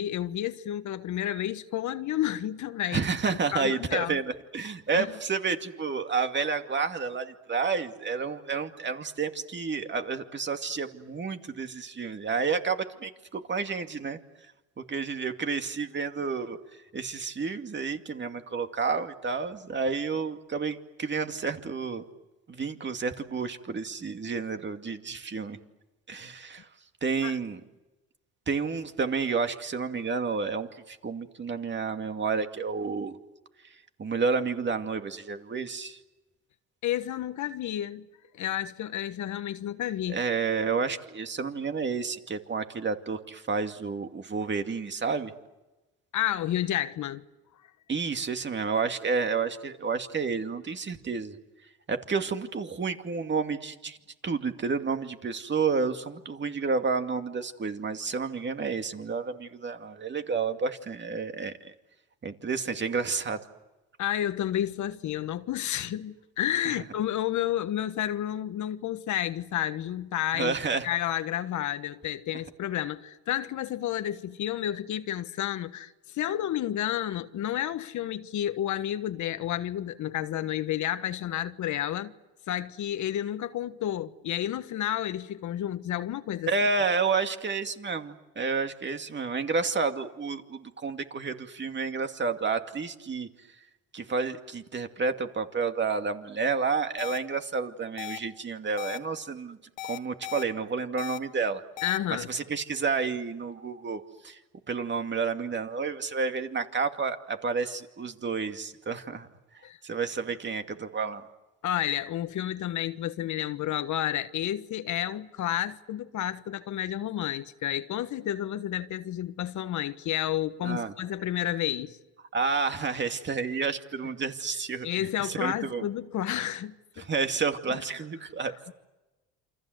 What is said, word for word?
eu vi esse filme pela primeira vez com a minha mãe também. Aí, tá vendo? É, pra você ver, tipo, a velha guarda lá de trás, eram, eram, eram uns tempos que a pessoa assistia muito desses filmes. Aí acaba que meio que ficou com a gente, né? Porque eu cresci vendo esses filmes aí que a minha mãe colocava e tal. Aí eu acabei criando certo vínculo, certo gosto por esse gênero de, de filme. Tem... Tem um também, eu acho que, se eu não me engano, é um que ficou muito na minha memória, que é o, o Melhor Amigo da Noiva. Você já viu esse? Esse eu nunca vi. Eu acho que eu, esse eu realmente nunca vi. É, eu acho que, se eu não me engano, é esse, que é com aquele ator que faz o, o Wolverine, sabe? Ah, o Hugh Jackman. Isso, esse mesmo. Eu acho, é, eu, acho que, eu acho que é ele, não tenho certeza. É porque eu sou muito ruim com o nome de, de, de tudo, entendeu? Nome de pessoa, eu sou muito ruim de gravar o nome das coisas, mas se eu não me engano é esse, o Melhor Amigo da Noiva. É legal, é bastante, é, é, é interessante, é engraçado. Ah, eu também sou assim, eu não consigo. O, o meu, meu cérebro não, não consegue, sabe, juntar e ficar lá gravado. Eu te, tenho esse problema. Tanto que você falou desse filme, eu fiquei pensando, se eu não me engano, não é o filme que o amigo, de, o amigo no caso da noiva, ele é apaixonado por ela, só que ele nunca contou. E aí no final eles ficam juntos, é alguma coisa assim? É, eu acho que é esse mesmo. É, eu acho que é esse mesmo. É engraçado, o, o, com o decorrer do filme é engraçado. A atriz que... Que, faz, que interpreta o papel da, da mulher lá, ela é engraçada também, o jeitinho dela. Eu não sei, como eu te falei, não vou lembrar o nome dela. Uhum. Mas se você pesquisar aí no Google pelo nome Melhor Amigo da Noiva, você vai ver ali na capa, aparece os dois. Então, você vai saber quem é que eu tô falando. Olha, um filme também que você me lembrou agora, esse é um clássico do clássico da comédia romântica. E com certeza você deve ter assistido com a sua mãe, que é o Como ah. Se Fosse a Primeira Vez. Ah, esse daí acho que todo mundo já assistiu. Esse é o esse clássico é do clássico. Esse é o clássico do clássico.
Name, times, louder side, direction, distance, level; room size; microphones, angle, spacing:
voice 1, 0.0-4.2 4.9-5.1 27.2-27.4 36.8-38.1 38.4-40.2 46.1-47.2 64.0-70.5 70.8-82.1 82.5-86.5 101.8-102.3 109.6-109.8 111.6-122.0 124.8-127.0 127.7-127.8 128.7-128.8, left 12 dB, 60° left, 1.4 m, -31 dB
voice 2, 2.9-14.2 14.8-16.6 16.9-22.0 22.5-25.6 26.1-26.7 27.0-27.6 28.5-33.2 34.0-36.0 40.1-45.3 47.9-51.4 51.9-54.0 54.2-61.7 62.2-63.4 70.3-70.9 86.5-93.3 93.9-99.6 99.9-101.6 102.1-104.4 104.7-109.3 109.8-111.2 120.6-120.9 122.3-125.9 127.0-128.5, right 5 dB, 35° right, 2.4 m, -30 dB
sound 1, 97.0-97.2 98.0-98.2 98.8-99.0 99.8-100.4 101.0-101.2 101.8-102.0, left 16 dB, 75° left, 1.7 m, -37 dB
28.5 x 26.0 x 8.0 m
supercardioid pair, 80°, 34 cm